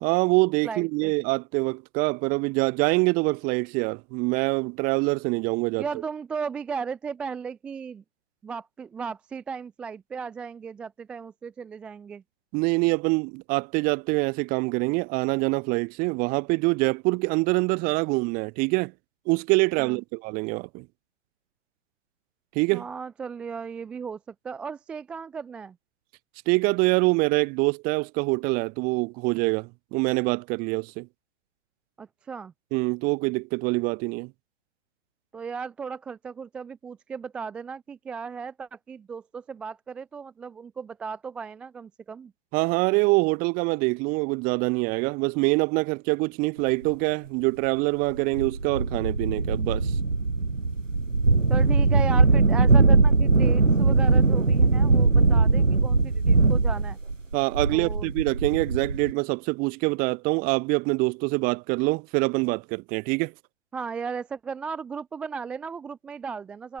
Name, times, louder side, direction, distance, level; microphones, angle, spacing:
voice 1, 0.0-5.8 12.5-18.9 19.3-20.9 22.6-22.8 26.5-31.1 32.7-34.3 42.5-49.9 57.3-63.3, right 27 dB, 25° right, 1.7 m, -25 dB
voice 2, 0.6-1.1 5.8-8.0 8.4-12.2 19.8-20.0 22.7-25.8 32.0-32.5 35.3-42.3 51.5-57.0 57.7-58.1 63.7-66.8, right 6 dB, 5° right, 0.4 m, -36 dB
Wind Unedited, 46.9-47.0 47.7-47.8 48.1-59.1, right 3 dB, 85° right, 2.5 m, -21 dB
figure-of-eight pair, 125°, 37 cm